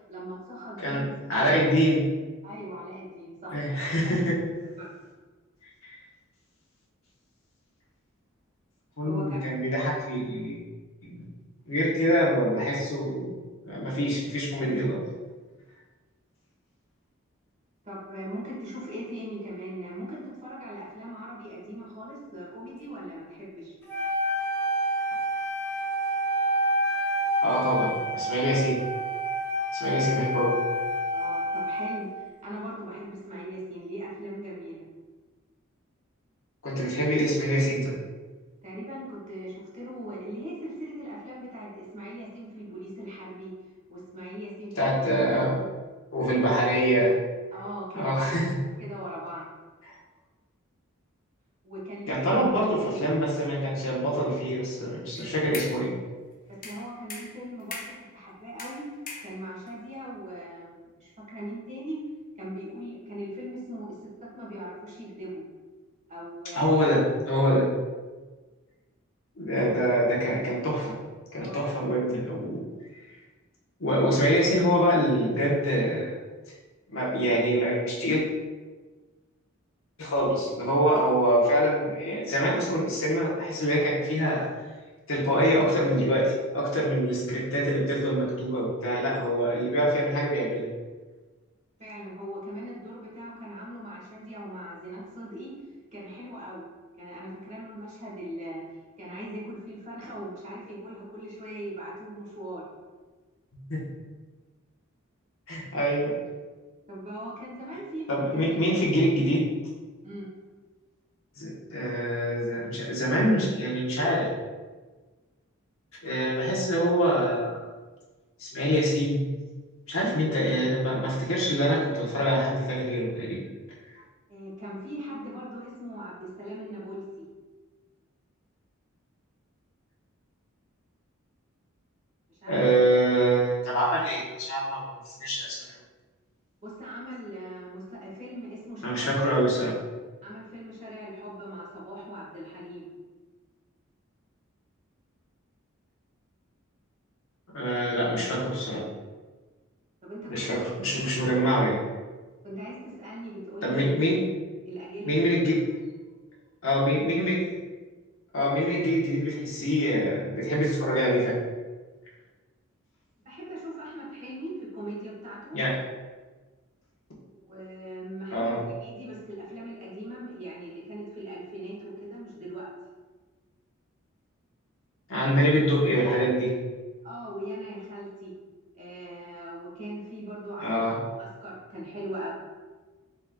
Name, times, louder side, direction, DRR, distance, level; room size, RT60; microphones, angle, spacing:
voice 1, 0.1-1.1 1.4-1.6 2.4-4.1 4.8-4.9 9.0-9.4 17.8-23.8 31.1-34.8 38.6-43.5 43.9-44.9 47.5-49.5 51.6-52.5 56.5-58.8 59.2-62.0 62.4-65.4 66.1-66.9 67.3-67.6 71.4-71.8 91.8-95.6 95.9-96.6 97.0-98.6 99.0-102.6 106.9-108.7 110.0-110.3 116.0-116.2 124.3-127.2 132.3-132.7 136.6-139.1 140.2-142.9 150.0-150.5 152.4-153.9 154.7-155.4 163.2-165.6 167.4-172.7 177.0-178.3 178.7-180.9 181.2-182.3, right 1 dB, 35° right, -5 dB, 1.3 m, -40 dB
voice 2, 1.3-2.0 3.5-4.4 5.8-6.0 9.0-10.6 11.0-11.3 11.7-13.3 13.6-15.0 27.4-28.8 29.7-30.6 36.6-38.0 44.8-45.6 46.1-47.2 47.9-48.6 52.1-55.9 66.5-67.7 69.4-70.9 71.3-72.6 73.8-76.2 76.9-78.2 80.0-84.5 85.1-90.7 103.5-103.9 105.5-106.2 108.1-109.4 111.4-114.3 116.0-117.6 118.4-119.3 119.9-123.4 132.5-134.9 135.2-135.6 138.8-139.7 147.5-148.8 150.3-151.8 153.6-154.2 155.0-155.6 156.6-157.4 158.3-161.4 165.5-165.8 168.3-168.6 175.1-176.5 180.6-181.0, equal, 75° left, -4 dB, 1.2 m, -25 dB
Wind instrument woodwind instrument, 23.9-32.2, equal, 10° left, 0.8 m, -28 dB
sound 1, 55.1-55.9 56.6-58.1 58.6-59.7, left 3 dB, 40° left, 0.6 m, -40 dB
4.2 x 3.6 x 2.3 m, 1.3 s
head